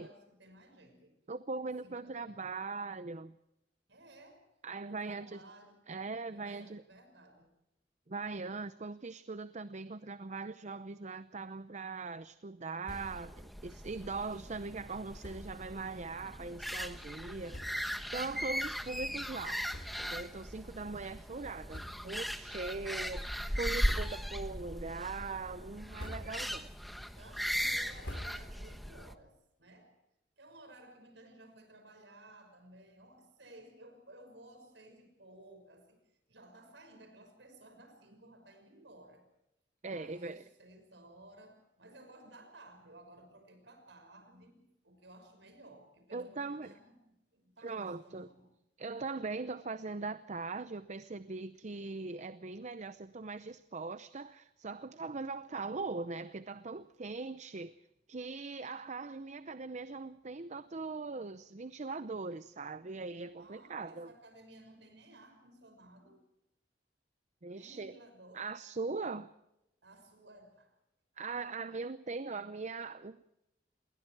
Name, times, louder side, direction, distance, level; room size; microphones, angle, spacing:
voice 1, 0.0-1.1 1.6-2.4 3.9-4.5 4.8-5.8 6.2-7.5 26.2-26.6 27.2-30.0 30.4-36.0 36.3-39.2 39.9-48.5 63.4-66.2 67.5-68.5 69.8-70.7 71.6-71.8, right 1 dB, 80° right, 5.9 m, -57 dB
voice 2, 1.3-3.4 4.6-5.4 5.9-6.8 8.1-19.7 20.0-26.7 39.8-40.4 46.1-46.7 47.6-48.3 48.8-57.8 58.1-64.1 67.4-67.9 68.3-69.3 71.2-73.2, right 3 dB, 40° right, 0.7 m, -41 dB
sound 1, 12.8-13.3 13.6-13.7 14.0-14.2 15.2-15.6 16.3-16.4 17.1-17.2 17.5-18.0 18.6-18.7 19.6-20.3 20.7-20.8 21.7-22.3 22.7-23.1 23.6-24.5 24.9-25.3 25.7-26.6 26.9-28.8, equal, 85° left, 4.4 m, -48 dB
sound 2, 12.9-29.1, equal, ahead, 1.1 m, -38 dB
28.0 x 21.5 x 4.7 m
head